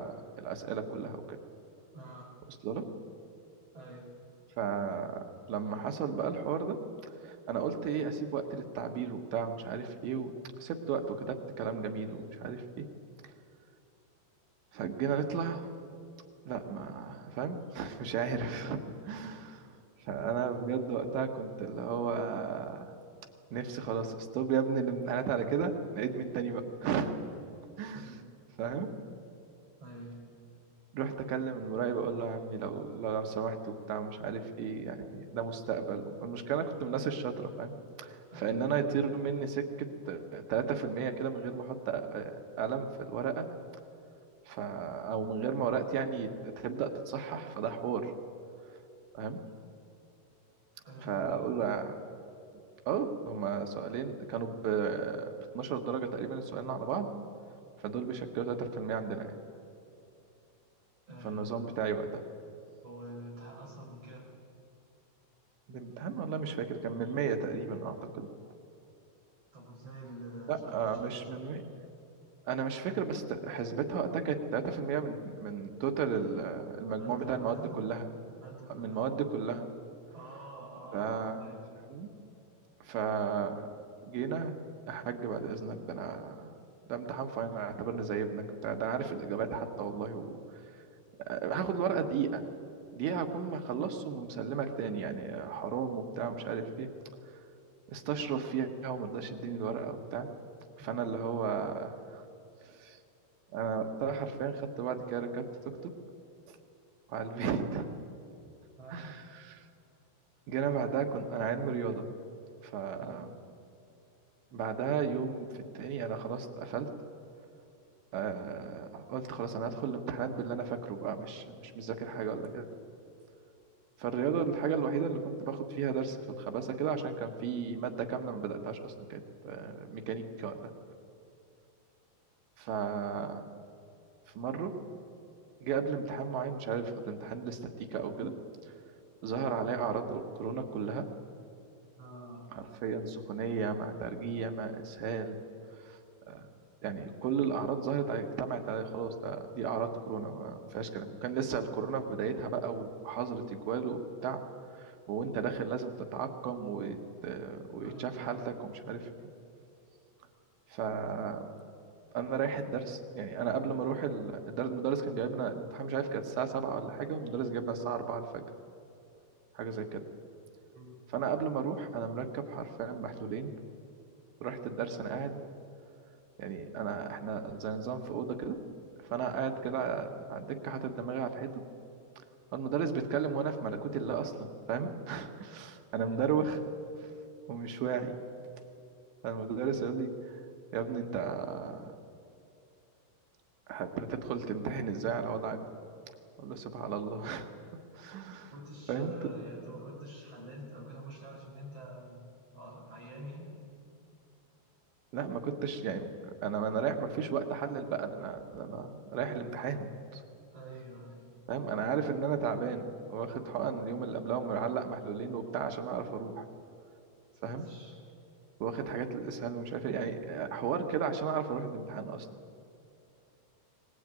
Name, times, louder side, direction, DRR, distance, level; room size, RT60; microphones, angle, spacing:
voice 1, 0.0-1.4 2.6-2.9 4.6-6.8 7.2-10.3 10.6-12.9 13.2-13.3 14.7-15.7 16.5-18.8 19.0-19.7 20.0-23.0 23.5-27.2 27.8-28.1 28.6-29.0 30.9-43.5 44.5-48.1 49.2-49.4 51.1-52.0 52.9-57.1 57.8-59.4 61.2-62.2 65.7-68.3 70.5-71.6 72.5-78.1 78.7-79.7 80.9-81.5 81.7-82.1 82.8-83.7 84.1-84.6 84.9-86.5 86.9-90.6 91.3-92.4 92.9-96.9 97.9-100.3 100.8-102.3 102.6-103.0 103.5-105.9 107.1-107.9 108.9-109.6 110.5-112.1 112.6-113.3 114.5-116.9 118.1-122.7 124.0-130.7 132.6-133.4 134.4-134.7 135.6-138.3 138.7-138.8 139.2-141.1 142.5-145.4 145.8-146.0 146.3-146.5 146.8-154.4 154.7-159.1 160.7-161.5 162.2-168.4 169.6-170.1 171.1-173.5 174.4-175.4 176.4-178.6 179.0-181.6 182.5-186.6 187.0-187.1 187.5-188.2 189.2-190.4 190.7-191.9 193.7-195.6 196.4-197.5 198.0-198.5 198.9-199.1 199.6-199.7 205.1-210.2 211.5-216.5 217.4-217.7 218.6-222.4, right 6 dB, 90° right, 5 dB, 3.7 m, -34 dB
voice 2, 1.9-2.3 3.7-4.1 27.9-28.2 29.8-30.2 38.3-38.8 50.8-51.5 61.1-61.7 62.8-64.3 69.5-70.8 71.3-71.6 76.9-77.8 78.4-79.2 80.1-81.6 100.9-101.0 108.8-109.1 113.0-113.2 142.0-142.5 157.8-158.5 170.7-170.9 186.0-186.2 198.5-203.5 210.5-211.3 217.3-218.0, right 1 dB, 35° right, -3 dB, 6.9 m, -47 dB
22.5 x 20.0 x 9.0 m, 2.6 s
omnidirectional pair, 4.9 m